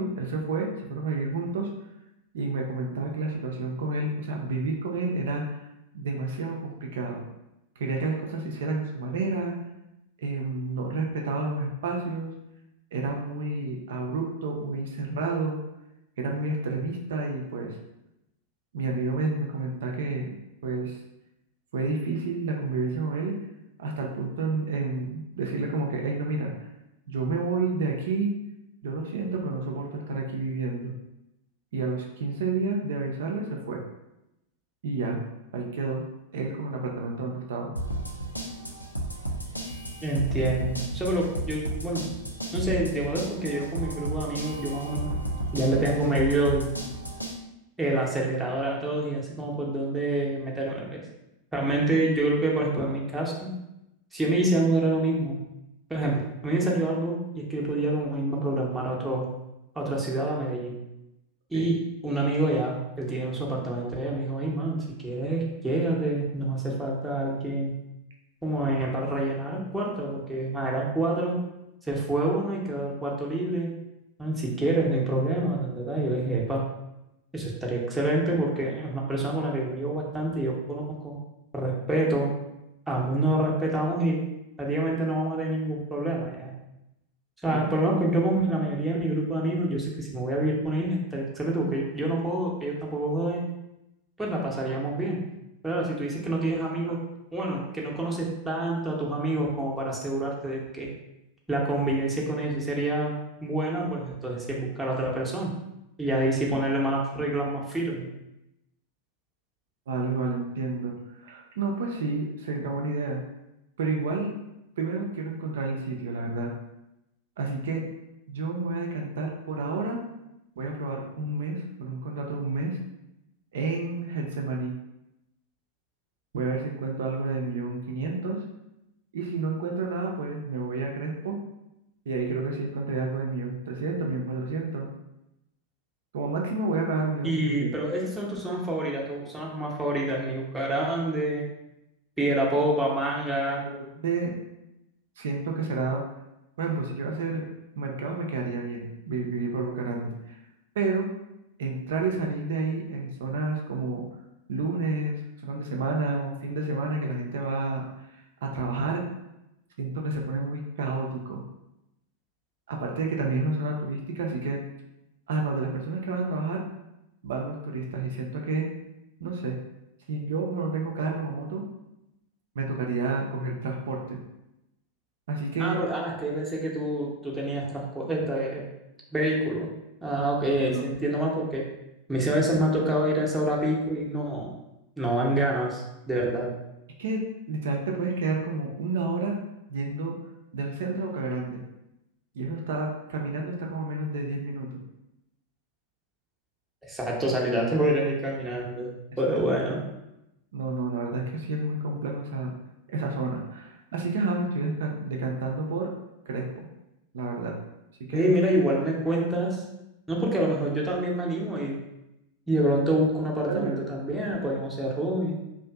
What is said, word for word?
Él se fue, se fueron a vivir juntos y me comentaba que la situación con él, o sea, vivir con él era demasiado complicado. Quería que las cosas se hicieran a su manera, em, no respetaba los espacios, era muy abrupto, muy cerrado, era muy extremista y pues mi amigo me, me comentaba que pues fue difícil la convivencia con él hasta el punto en, en decirle como que, hey, no, mira, yo me voy de aquí, yo lo siento, pero no soporto estar aquí viviendo. Y a los quince días de avisarle se fue. Y ya, ahí quedó él con el apartamento donde estaba. Entiendo. O sea, pero yo, bueno, no sé, te voy a decir porque yo con mi grupo de amigos, yo más o menos ya le tengo medio el acelerador a todos y así como por dónde meterme a veces. Realmente yo creo que, por ejemplo, en mi caso, si yo me hiciera mudar ahora mismo, por ejemplo, a mí me salió algo y es que yo podía como irme a programar a, otro, a otra ciudad, a Medellín. Y un amigo ya, él tiene su apartamento allá, me dijo, hey man, si quieres, llégate, nos hace falta alguien como eh, para rellenar el cuarto, porque ah, eran cuatro, se fue uno y quedó el cuarto libre, man, si quieres, no hay problema, ¿verdad? Y yo le dije, epa, eso estaría excelente porque es una persona con la que vivo bastante y yo conozco, respeto, aún nos respetamos y prácticamente no vamos a tener ningún problema ya. O sea, por lo menos yo con la mayoría de mi grupo de amigos, yo sé que si me voy a vivir con ellos, está excelente, porque yo no jodo, ellos tampoco joden, pues la pasaríamos bien. Pero ahora, si tú dices que no tienes amigos, bueno, que no conoces tanto a tus amigos como para asegurarte de que la convivencia con ellos sería buena, pues entonces sí es buscar a otra persona. Y ya ahí sí ponerle más reglas más firmes. Vale, vale, entiendo. No, pues sí, sería una buena idea. Pero igual, primero quiero encontrar el sitio, la verdad. Así que yo me voy a decantar por ahora. Voy a probar un mes, con un contrato de un mes, en Getsemaní. Voy a ver si encuentro algo de un millón quinientos. Y si no encuentro nada, pues me voy a Crespo. Y ahí creo que sí encontré algo de un millón trescientos, un millón cuatrocientos. Como máximo voy a pagar un millón Y, quinientos. pero esas son tus zonas favoritas, tus zonas más favoritas, Río Grande, Piedra Popa, Manga. De, siento que será, por ejemplo, si quiero hacer mercado me quedaría bien vi- vivir por Bucaramanga. Pero entrar y salir de ahí en zonas como lunes, zonas de semana, un fin de semana que la gente va a trabajar, siento que se pone muy caótico. Aparte de que también es una zona turística, así que además de las personas que van a trabajar, van los turistas. Y siento que, no sé, si yo no tengo carro o moto, me tocaría coger transporte. Así Ah, que, pero- ah, es que yo pensé que tú, tú tenías transporte, este, vehículo. Ah, ok, ahí sí entiendo más porque a mí sí a veces me ha tocado ir a esa hora pico y no, no dan ganas, de verdad. es que literalmente puedes quedar como una hora yendo del centro a Boca Grande. Y eso está, caminando está como menos de diez minutos. Exacto, salir te podrías ir caminando. Pero Exacto. bueno. No, no, la verdad es que sí es muy complejo esa, esa zona. Así que ajá, me estoy desca- decantando por Crespo, la verdad. Así Oye, que, mira, igual me cuentas, no porque a lo mejor yo también me animo y, y de pronto busco un dale, apartamento también, podemos ser roomie.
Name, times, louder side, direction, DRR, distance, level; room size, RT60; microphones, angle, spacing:
voice 1, 0.0-1.7 2.3-5.6 5.9-7.2 7.8-9.6 10.2-12.3 12.9-15.6 16.2-17.8 18.7-20.4 20.6-21.0 21.7-23.4 23.8-26.7 27.1-28.3 28.8-30.9 31.7-33.8 34.8-35.2 35.5-36.0 36.3-37.7 61.5-61.7 87.4-87.7 109.9-113.2 113.8-114.4 114.8-116.5 117.4-117.8 118.3-120.0 120.6-122.8 123.5-124.7 126.3-128.4 129.1-131.4 132.1-134.9 136.1-137.7 143.6-143.8 144.0-144.3 145.2-146.0 146.6-147.5 147.8-150.4 150.8-151.1 151.6-154.0 154.5-157.8 158.4-159.0 159.8-161.4 162.7-164.6 165.3-166.6 167.2-168.7 169.2-169.6 170.1-171.6 172.6-174.2 175.3-175.8 180.7-180.8 187.0-189.4 189.7-190.2 190.5-191.6 192.3-194.7 200.5-202.5 202.9-205.9 206.3-206.7 207.1-207.5 208.1-208.3 213.5-213.8, right 3 dB, 60° right, 1 dB, 0.4 m, -30 dB
sound 1, 37.8-47.4, right 1 dB, 90° left, 0.3 m, -33 dB
voice 2, 40.0-42.1 42.5-45.1 45.5-46.8 47.8-51.0 51.5-53.5 54.1-55.4 55.9-59.3 59.8-60.8 61.5-67.7 68.4-71.4 71.9-73.7 74.2-76.7 77.3-81.2 81.5-82.3 82.9-84.2 84.6-86.5 87.4-93.4 94.2-95.2 95.6-97.0 97.3-100.9 101.5-103.1 103.4-105.5 106.0-108.1 137.2-141.5 142.2-143.6 175.6-178.7 179.1-179.7 180.0-181.7 182.1-184.5 185.0-186.5 196.8-198.9 199.2-199.8 208.1-209.6 210.1-211.8 212.5-215.4, right 1 dB, 5° right, -3 dB, 0.6 m, -27 dB
2.5 x 2.4 x 2.3 m, 0.89 s
figure-of-eight pair, 90°, 0 cm